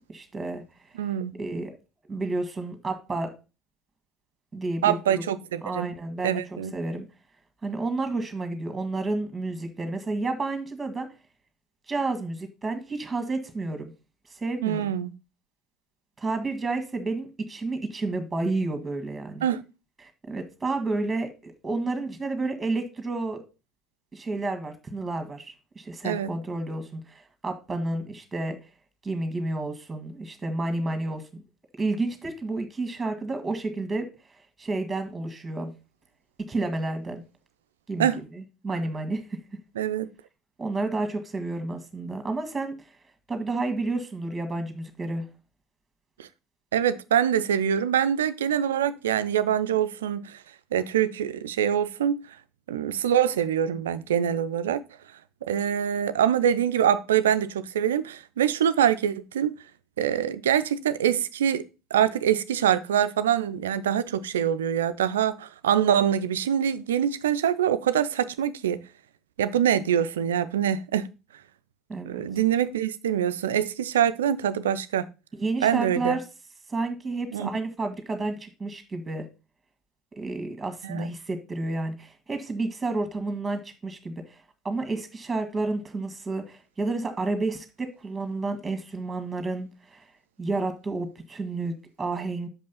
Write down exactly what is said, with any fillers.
İşte Hmm. e, biliyorsun Abba diye bir Abba'yı grup. çok severim. Aynen, ben de Evet, çok evet. severim. Hani onlar hoşuma gidiyor. Onların müzikleri. Mesela yabancıda da caz müzikten hiç haz etmiyorum. Sevmiyorum. Hmm. Tabir caizse benim içimi içimi bayıyor böyle yani. Ah, Evet, daha böyle onların içinde de böyle elektro şeyler var, tınılar var. İşte self evet. kontrolde olsun. Abba'nın işte Gimme Gimme olsun, işte Money Money olsun. İlginçtir ki bu iki şarkı da o şekilde şeyden oluşuyor. İkilemelerden. Gimme Ah, Gimme, Money Money. evet. Onları daha çok seviyorum aslında. Ama sen tabii daha iyi biliyorsundur yabancı müzikleri. Evet, ben de seviyorum. Ben de genel olarak yani yabancı olsun, e, Türk şey olsun, m, slow seviyorum ben genel olarak. E, ama dediğin gibi Abba'yı ben de çok severim ve şunu fark ettim. E, gerçekten eski artık eski şarkılar falan yani daha çok şey oluyor ya, daha anlamlı gibi. Şimdi yeni çıkan şarkılar o kadar saçma ki. Ya bu ne diyorsun ya bu ne? Evet. Dinlemek bile istemiyorsun. Eski şarkıların tadı başka. Yeni Ben de şarkılar öyle. sanki hepsi Hı. aynı fabrikadan çıkmış gibi e, aslında hissettiriyor yani. Hepsi bilgisayar ortamından çıkmış gibi. Ama eski şarkıların tınısı ya da mesela arabeskte kullanılan enstrümanların yarattığı o bütünlük, ahenk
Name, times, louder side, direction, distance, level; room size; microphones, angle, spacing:
voice 1, 0.1-0.6 1.4-1.7 2.1-3.3 4.5-5.2 5.6-6.4 6.7-7.1 7.6-11.1 11.9-13.9 14.4-14.9 16.2-19.4 20.0-23.4 24.1-28.6 29.0-31.4 31.8-34.1 34.6-35.7 36.5-37.2 37.9-39.4 40.6-42.8 43.3-45.3 71.9-72.2 75.3-76.2 76.7-79.3 80.2-90.0 90.4-92.5, right 2 dB, 20° right, 1.8 m, -30 dB
voice 2, 1.0-1.3 4.8-5.9 6.2-6.7 14.6-15.1 19.4-19.6 26.0-26.3 38.0-38.2 39.8-40.1 46.2-46.3 46.7-50.4 50.7-52.3 52.7-54.8 55.4-59.5 60.0-68.8 69.4-71.1 72.1-75.1 75.6-76.2 77.3-77.5 80.8-81.1, right 9 dB, 80° right, 0.4 m, -24 dB
6.1 x 5.3 x 5.6 m
figure-of-eight pair, 60°, 0 cm